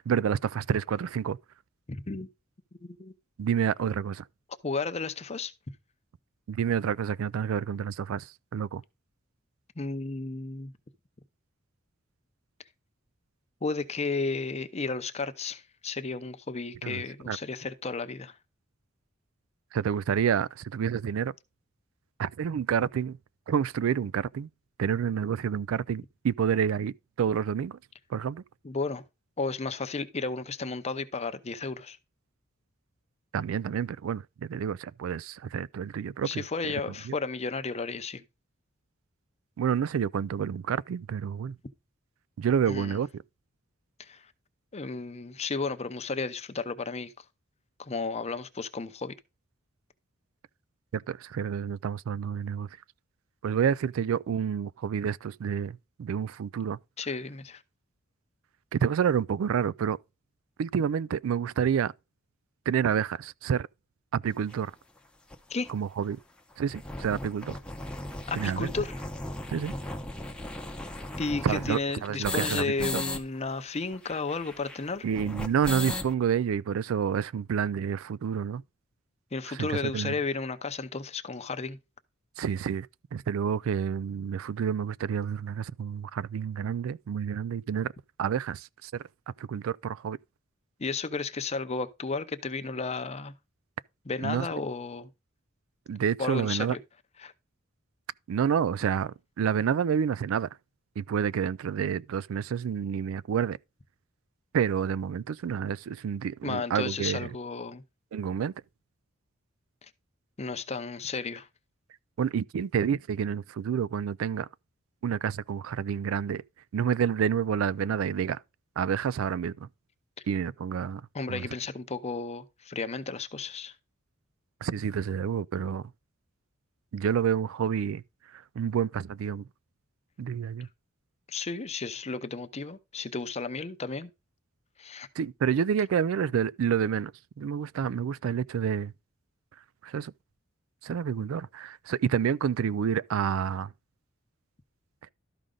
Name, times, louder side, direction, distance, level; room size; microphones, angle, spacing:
voice 1, 0.0-1.4 3.4-4.2 6.5-8.8 16.8-17.4 19.7-21.3 22.2-23.2 23.5-24.5 24.8-27.8 28.1-28.4 33.3-36.7 37.1-37.2 39.6-41.6 42.4-43.1 50.9-52.7 53.4-56.8 58.7-60.0 60.6-61.9 62.7-63.7 64.1-64.7 65.7-66.2 66.6-67.6 68.3-68.7 69.5-69.7 71.4-73.0 75.0-78.6 79.5-80.2 82.4-82.9 83.1-87.9 88.2-89.0 89.4-90.2 94.2-94.5 95.9-96.8 98.3-100.5 101.0-103.6 104.5-107.3 108.1-108.5 112.2-114.5 115.0-116.4 116.7-118.4 118.8-119.7 120.3-121.0 121.3-121.4 124.6-125.8 126.9-128.0 128.6-129.5 130.2-130.7 135.2-137.1 137.4-138.9 139.8-140.1 140.8-143.7, right 7 dB, 85° right, 0.3 m, -29 dB
voice 2, 1.9-2.3 2.8-3.1 4.6-5.5 9.8-10.7 13.6-18.4 28.6-29.0 29.4-32.0 36.2-38.2 42.7-43.0 44.0-44.2 44.7-47.1 47.8-49.1 57.0-57.6 65.5-65.7 68.3-69.1 71.2-75.0 79.3-81.8 90.8-93.3 94.1-95.1 96.2-96.8 97.2-97.3 106.4-107.8 110.4-111.5 121.1-123.7 131.3-134.1 134.8-135.1, left 4 dB, 30° left, 0.7 m, -33 dB
sound 1, 64.5-64.6 65.3-65.4 65.6-65.7 66.0-66.1 66.5-73.2 73.5-73.6 73.8-76.1, left 2 dB, 5° left, 0.8 m, -36 dB
12.5 x 5.0 x 3.8 m
head